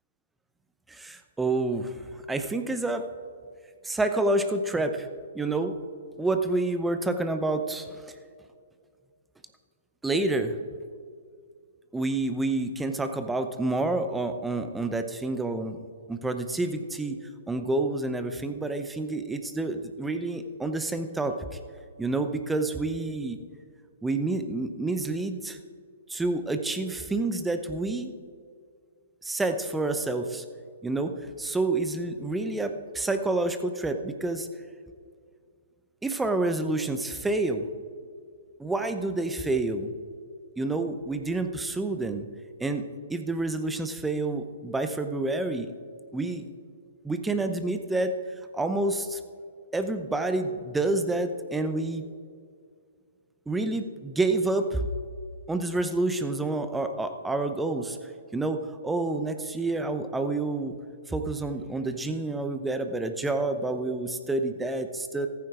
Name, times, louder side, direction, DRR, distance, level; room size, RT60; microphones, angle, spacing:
voice 1, 0.9-2.0 2.3-3.0 3.8-5.1 5.3-5.7 6.2-8.1 10.0-10.6 11.9-15.8 16.1-17.2 17.5-21.6 22.0-23.4 24.0-25.6 26.1-28.1 29.2-30.4 30.8-34.5 36.0-37.7 38.6-39.9 40.6-42.3 42.6-45.7 46.1-46.4 47.0-48.1 48.5-49.2 49.7-52.0 53.5-54.9 55.5-60.7 61.1-65.3, right 2 dB, 5° right, 8 dB, 0.7 m, -28 dB
15.0 x 14.0 x 2.5 m, 2.1 s
figure-of-eight pair, 120°, 0 cm